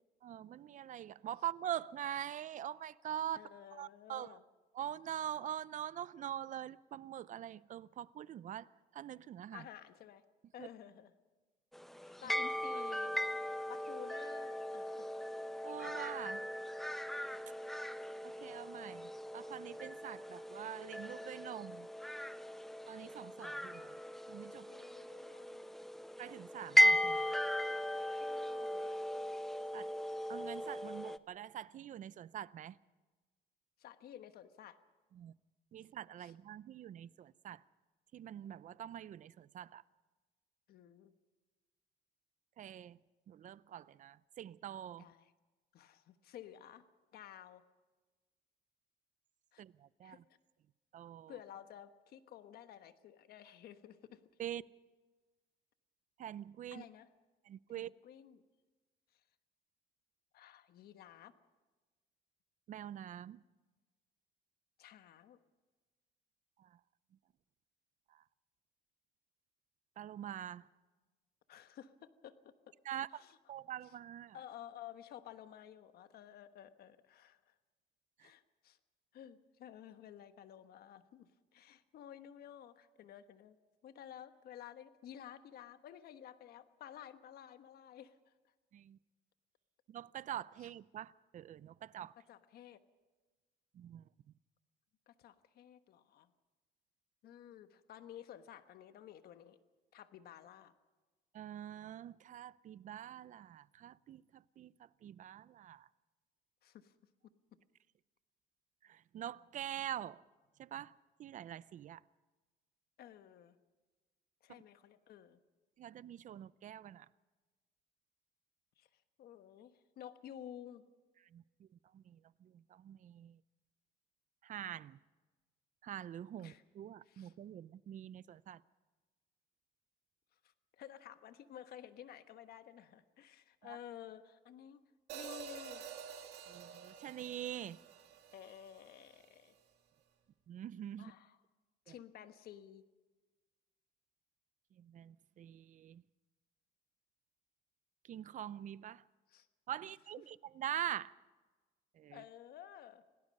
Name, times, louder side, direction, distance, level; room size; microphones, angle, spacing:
voice 1, 0.2-3.4 3.7-4.4 4.7-8.7 8.9-9.7 10.6-10.7 15.6-16.5 18.4-21.9 22.9-24.0 24.3-24.7 26.2-27.3 29.7-29.9 30.3-32.8 35.1-35.3 35.7-37.6 38.1-39.8 42.6-43.0 43.3-45.1 49.6-50.2 50.9-51.3 54.4-54.6 56.2-56.8 57.5-57.9 62.7-63.4 66.6-66.7 68.1-68.2 70.0-70.7 72.8-73.1 73.5-74.4 78.2-78.3 88.7-89.0 89.9-92.1 93.7-94.0 101.3-105.9 108.8-110.2 110.6-110.9 111.2-112.0 114.5-114.6 115.8-117.1 121.3-121.7 121.9-123.4 124.4-125.0 125.8-128.6 133.6-133.8 136.5-137.8 140.5-141.1 141.9-142.0 144.8-146.0 148.0-149.0 149.7-151.1 152.0-152.2, right 11 dB, 50° right, 0.6 m, -44 dB
voice 2, 3.3-4.4 9.5-10.2 10.5-11.1 12.0-13.3 13.7-15.1 24.7-25.7 28.2-29.0 33.8-34.8 36.2-36.3 40.7-41.1 45.0-45.3 45.7-46.8 47.1-47.6 49.5-49.6 50.0-50.2 51.3-54.2 56.7-57.1 57.7-58.4 60.3-61.3 64.8-65.4 71.5-72.4 73.1-73.4 73.8-73.9 74.3-77.5 78.2-78.8 79.1-83.6 83.8-88.3 92.2-92.8 95.1-96.3 97.2-99.6 99.9-100.7 106.6-106.9 113.0-113.6 114.4-115.4 118.8-118.9 119.2-120.8 126.4-126.6 127.0-127.3 130.4-134.8 135.1-135.8 138.3-139.6 141.0-141.4 141.9-142.9 149.3-149.5 152.1-153.0, left 10 dB, 65° left, 1.3 m, -53 dB
sound 1, 11.7-31.2, equal, ahead, 0.6 m, -37 dB
Hi-hat, 135.1-139.3, right 8 dB, 75° right, 2.5 m, -49 dB
27.0 x 18.0 x 5.4 m
cardioid pair, 110°, 17 cm